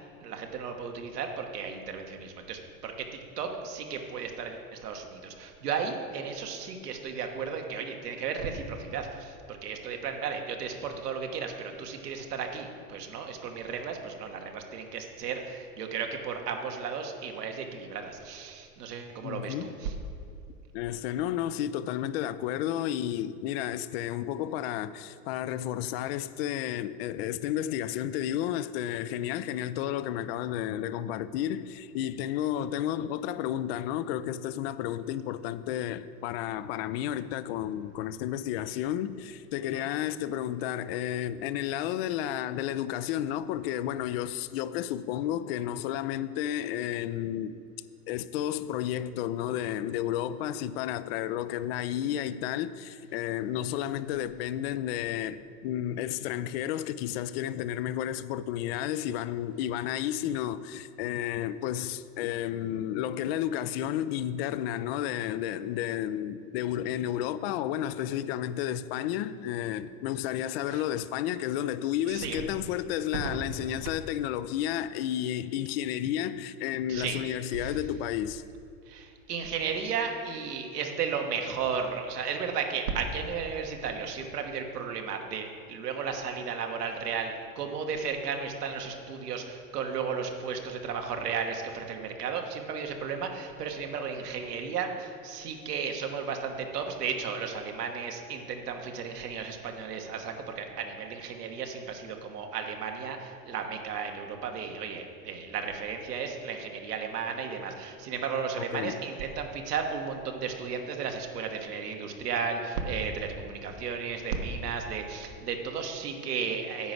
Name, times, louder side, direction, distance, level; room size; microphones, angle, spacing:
voice 1, 0.2-19.9 39.7-39.9 70.7-70.8 72.1-72.4 73.1-73.4 73.8-73.9 76.9-77.2 77.5-77.7 78.9-116.9, right 6 dB, 75° right, 1.3 m, -34 dB
voice 2, 19.2-19.7 20.7-47.6 48.1-78.4 108.6-109.0, left 11 dB, 45° left, 0.4 m, -32 dB
10.0 x 4.8 x 7.8 m
hypercardioid pair, 100°, 47 cm